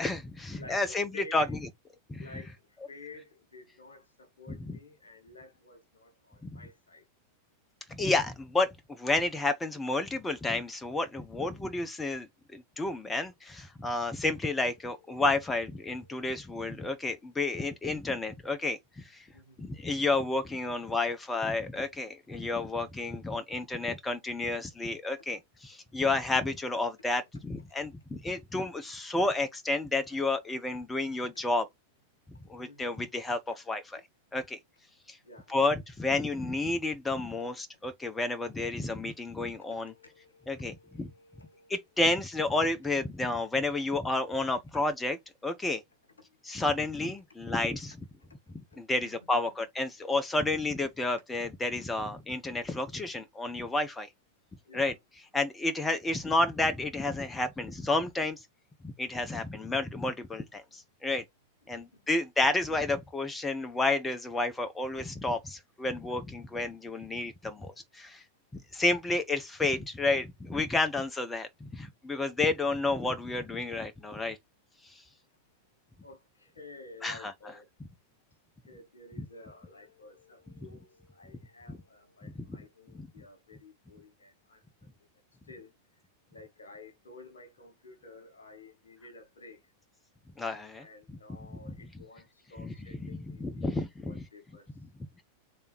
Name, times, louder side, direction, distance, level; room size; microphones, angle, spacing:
voice 1, 0.0-1.6 2.1-2.2 4.5-4.8 6.4-6.6 7.9-19.3 19.6-31.7 32.5-34.0 34.3-34.6 35.1-35.2 35.5-39.9 40.5-41.1 41.7-45.2 45.4-45.8 46.4-48.0 48.8-54.1 54.7-54.9 55.3-58.5 58.8-61.2 61.7-68.2 68.5-74.4 74.8-75.0 77.0-77.3 81.7-81.8 83.0-83.1 90.4-90.9 92.6-92.7 93.0-94.2, left 2 dB, 10° left, 0.6 m, -31 dB
voice 2, 0.6-1.6 2.2-7.0 14.8-15.2 15.8-16.5 19.3-19.6 32.6-33.1 35.2-35.5 39.1-41.8 43.8-43.9 46.2-46.4 48.7-49.0 54.6-55.0 60.7-60.8 61.6-62.1 76.0-77.7 78.7-85.1 85.5-85.7 86.3-89.6 90.7-94.7, left 3 dB, 75° left, 1.4 m, -52 dB
3.4 x 3.1 x 4.1 m
figure-of-eight pair, 90°, 0 cm